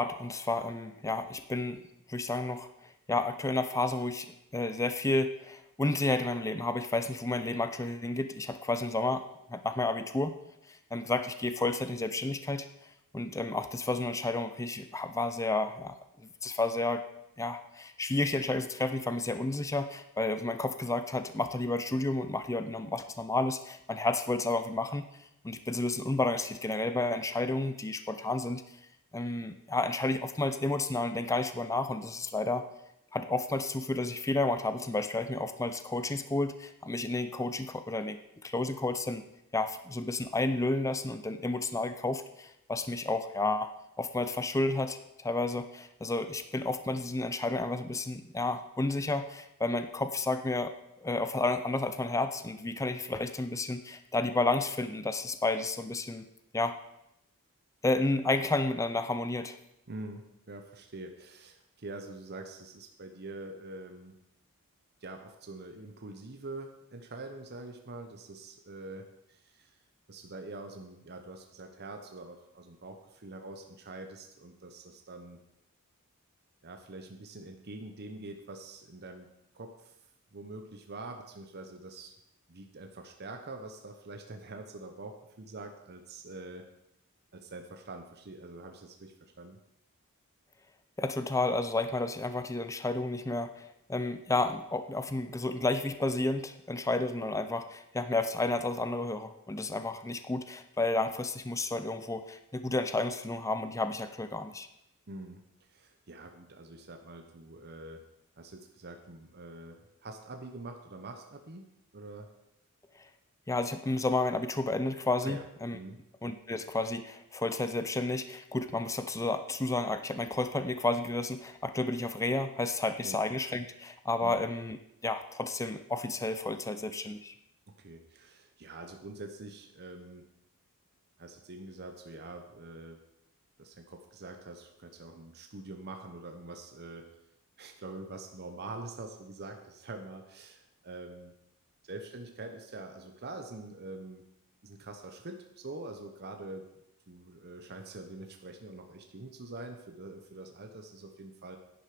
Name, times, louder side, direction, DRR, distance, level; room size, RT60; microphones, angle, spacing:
voice 1, 0.0-1.8 2.1-9.2 9.5-10.4 10.7-16.0 16.4-17.0 17.4-28.6 29.1-32.7 33.1-39.2 39.5-43.7 44.0-50.7 51.0-56.3 56.5-56.8 57.8-59.6 91.0-104.7 113.0-113.1 113.5-115.8 116.2-124.8 125.0-127.3, left 2 dB, 15° left, 9 dB, 0.5 m, -31 dB
voice 2, 59.9-64.1 65.0-69.8 70.1-75.4 76.6-79.3 79.5-79.9 80.3-82.1 82.5-86.7 87.3-89.6 105.1-105.4 105.7-108.0 108.4-111.7 111.9-112.3 115.2-115.4 115.7-116.0 123.0-123.2 124.2-124.4 127.8-130.2 131.2-133.0 133.6-137.1 137.6-141.3 141.8-144.2 144.6-146.7 147.1-151.6, right 2 dB, 50° right, 5 dB, 1.0 m, -45 dB
10.5 x 10.5 x 5.0 m, 0.83 s
head